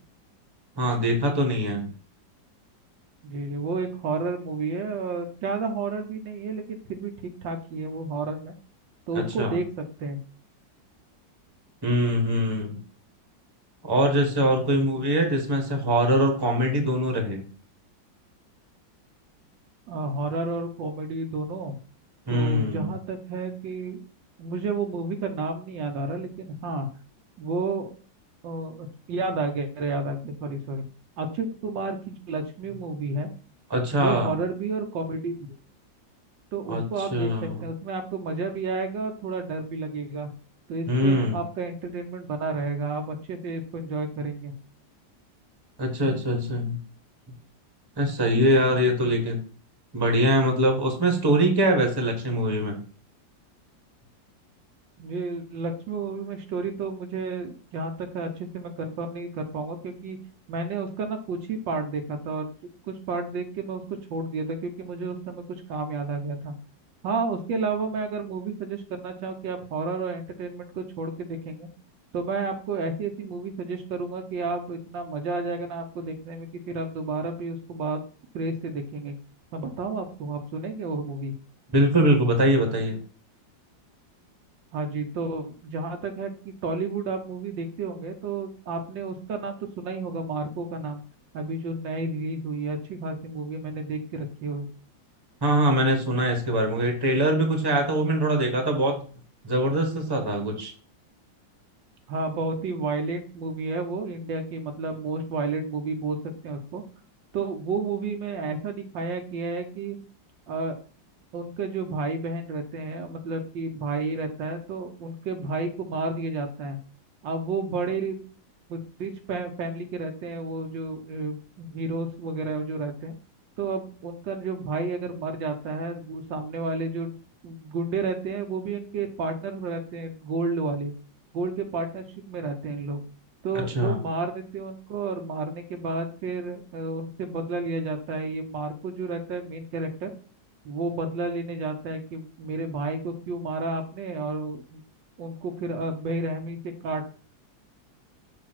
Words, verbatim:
हाँ, देखा तो नहीं है। जी, वो एक हॉरर मूवी है, और ज़्यादा हॉरर भी नहीं है लेकिन फिर भी ठीक ठाक ही है वो हॉरर में, तो उसको अच्छा। देख सकते हैं। हम्म हम्म। और जैसे और कोई मूवी है जिसमें से हॉरर और कॉमेडी दोनों रहे? हॉरर और कॉमेडी दोनों, तो हम्म। जहाँ तक है कि मुझे वो मूवी का नाम नहीं याद आ रहा, लेकिन हाँ वो अ, याद आ गया, अरे याद आ गया, सॉरी सॉरी, अक्षय कुमार की लक्ष्मी मूवी है, अच्छा। वो हॉरर भी और कॉमेडी भी, तो उसको आप अच्छा। देख सकते हैं, उसमें आपको मजा भी आएगा और थोड़ा डर भी लगेगा, तो इससे हम्म। आपका एंटरटेनमेंट बना रहेगा, आप अच्छे से इसको एंजॉय करेंगे। अच्छा अच्छा अच्छा। अरे सही है यार, ये तो लेकिन बढ़िया है। मतलब उसमें स्टोरी क्या है वैसे लक्ष्मी मूवी में? ये लक्ष्मी मूवी में स्टोरी तो मुझे जहाँ तक है अच्छे से मैं कंफर्म नहीं कर पाऊंगा, क्योंकि मैंने उसका ना कुछ ही पार्ट देखा था, और कुछ पार्ट देख के मैं उसको छोड़ दिया था क्योंकि मुझे उस समय कुछ काम याद आ गया था। हाँ, उसके अलावा मैं अगर मूवी सजेस्ट करना चाहूँ कि आप हॉरर और एंटरटेनमेंट को छोड़ के देखेंगे, तो मैं आपको ऐसी ऐसी मूवी सजेस्ट करूंगा कि आप इतना मजा आ जाएगा ना आपको देखने में कि फिर आप दोबारा भी उसको बाद क्रेज से देखेंगे। मैं बताऊँ आपको, आप सुनेंगे वो मूवी? बिल्कुल बिल्कुल, बताइए बताइए। हाँ जी, तो जहाँ तक है कि टॉलीवुड आप मूवी देखते होंगे, तो आपने उसका नाम तो सुना ही होगा, मार्को का नाम, अभी जो नई रिलीज हुई है, अच्छी खासी मूवी मैंने देख के रखी है। हाँ हाँ, मैंने सुना है इसके बारे में, ये ट्रेलर में कुछ आया था वो मैंने थोड़ा देखा था, बहुत जबरदस्त सा था कुछ। हाँ, बहुत ही वायलेंट मूवी है वो, इंडिया की मतलब मोस्ट वायलेंट मूवी बोल सकते हैं उसको। तो वो मूवी में ऐसा दिखाया गया है कि अ, उनके जो भाई बहन रहते हैं, मतलब कि भाई रहता है तो उनके भाई को मार दिया जाता है। अब वो बड़े रिच फैमिली के रहते हैं, वो जो हीरोज वगैरह जो रहते हैं, तो अब उनका जो भाई अगर मर जाता है, वो सामने वाले जो गुंडे रहते हैं वो भी उनके पार्टनर रहते हैं, गोल्ड वाले, गोल्ड के पार्टनरशिप में रहते हैं इन लोग, तो अच्छा। वो मार देते हैं उनको, और मारने के बाद फिर अ, उनसे बदला लिया जाता है। ये मार्को जो रहता है मेन कैरेक्टर, वो बदला लेने जाता है कि मेरे भाई को क्यों मारा आपने, और उनको फिर अ, बेरहमी से काट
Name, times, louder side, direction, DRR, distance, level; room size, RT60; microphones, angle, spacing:
voice 1, 0.8-1.9 9.1-9.6 11.8-12.8 13.8-17.4 22.3-22.9 33.7-34.3 36.7-36.8 37.1-37.6 40.9-41.4 45.8-46.8 48.0-49.4 49.9-52.8 81.7-83.0 95.4-99.0 99.4-100.7 133.5-134.0, equal, 15° right, 3 dB, 1.3 m, -23 dB
voice 2, 3.2-8.6 9.1-9.7 10.0-10.2 14.6-15.0 19.9-21.8 22.3-24.0 24.4-26.9 27.4-27.9 28.4-30.8 31.2-33.3 33.9-35.3 36.5-40.3 40.7-44.5 55.0-60.2 60.5-62.6 62.9-63.8 64.1-66.6 67.0-71.7 72.1-78.0 78.3-79.2 79.5-81.3 84.7-91.0 91.3-94.7 102.1-106.2 106.4-106.9 107.3-110.0 110.5-110.8 111.3-116.8 117.2-118.2 118.7-123.1 123.6-127.1 127.4-130.9 131.3-133.0 133.4-140.1 140.6-144.8 145.2-147.1, right 3 dB, 75° right, 5 dB, 1.6 m, -31 dB
7.1 x 2.9 x 5.9 m, 0.39 s
omnidirectional pair, 2.0 m